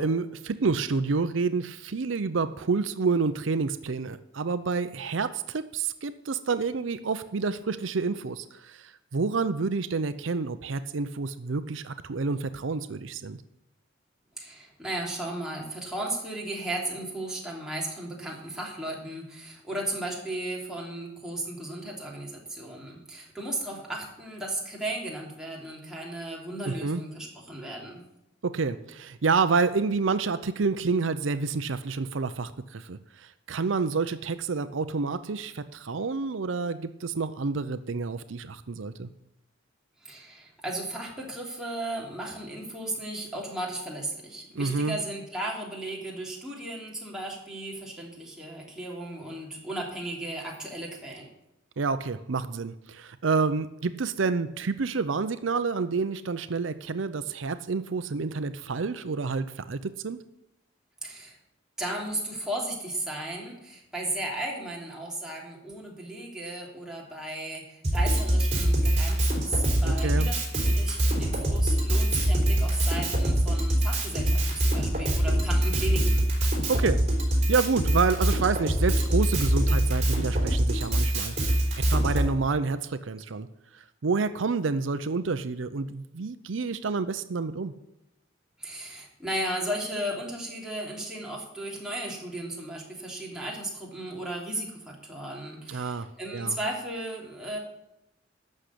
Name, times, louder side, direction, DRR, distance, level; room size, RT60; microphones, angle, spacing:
voice 1, 0.0-13.4 26.7-27.0 28.4-39.1 44.6-45.0 51.8-60.2 69.8-70.3 76.7-77.0 77.5-81.4 81.9-83.5 84.0-87.7 95.7-96.1 96.3-96.6, right 4 dB, 80° right, 12 dB, 0.6 m, -28 dB
voice 2, 14.4-28.0 40.0-51.3 61.0-61.4 61.8-76.5 88.6-97.6, right 1 dB, 5° right, -3 dB, 3.0 m, -35 dB
Drum kit, 67.8-82.3, right 1 dB, 35° right, 3.5 m, -24 dB
12.0 x 6.5 x 8.4 m, 0.86 s
head